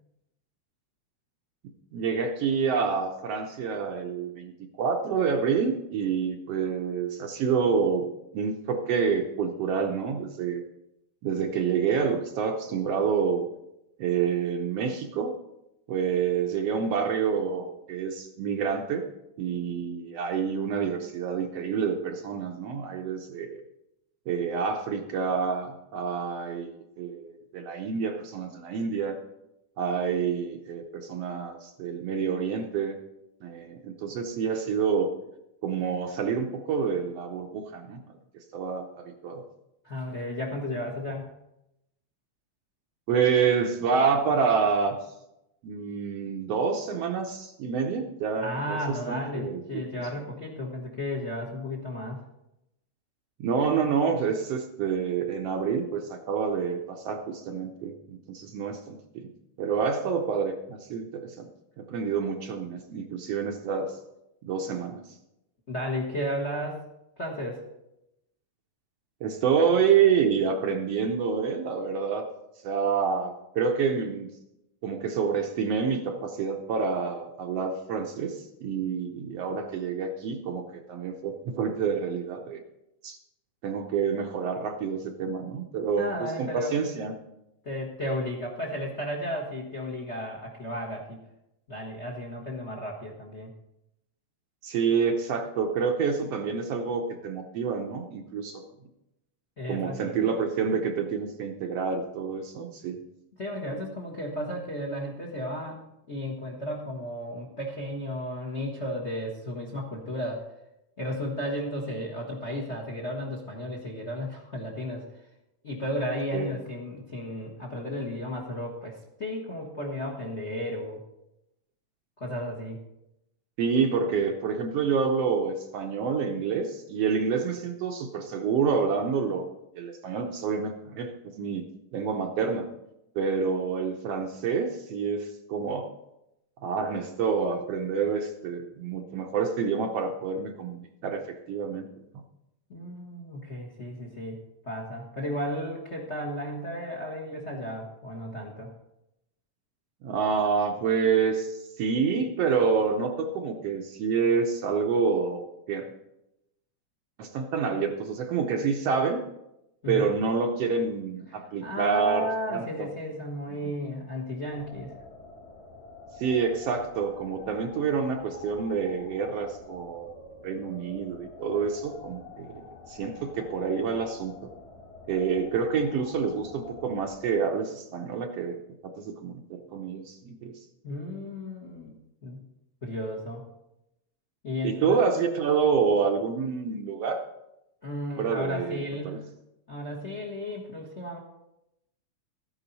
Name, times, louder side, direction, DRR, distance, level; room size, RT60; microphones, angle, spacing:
voice 1, 1.9-4.5 4.8-8.1 8.3-10.6 11.2-13.4 14.0-15.3 15.9-19.1 19.4-23.6 24.3-29.2 29.8-33.0 33.4-35.1 35.6-38.0 38.5-39.4 43.1-45.0 45.6-50.0 53.4-59.3 59.6-61.5 61.8-64.0 64.4-65.0 69.2-72.3 72.6-74.3 74.8-82.6 83.0-83.2 83.6-87.2 94.6-98.6 99.7-103.0 116.3-116.5 123.6-129.5 129.8-131.7 131.9-132.7 133.2-135.9 136.6-141.9 150.0-155.9 157.2-159.2 159.9-162.9 163.6-163.7 166.2-170.1 170.4-172.5 172.9-174.3 175.1-178.6 178.8-180.5 184.6-187.2 188.2-189.2, right 6 dB, 70° right, 4 dB, 1.7 m, -28 dB
voice 2, 39.8-41.3 48.4-52.2 65.7-66.8 67.2-67.6 86.0-86.8 87.6-91.2 91.7-93.5 99.6-100.2 103.4-110.4 111.0-115.0 115.6-121.0 122.2-122.8 142.7-144.4 144.6-148.7 159.8-160.1 161.3-164.9 180.8-181.9 182.2-182.4 182.8-183.4 184.4-185.0 187.8-189.3 189.7-191.2, left 1 dB, 35° left, 0 dB, 1.1 m, -34 dB
sound 1, 164.5-177.3, left 4 dB, 80° left, 3.7 m, -47 dB
13.0 x 10.0 x 4.1 m, 0.87 s
omnidirectional pair, 3.3 m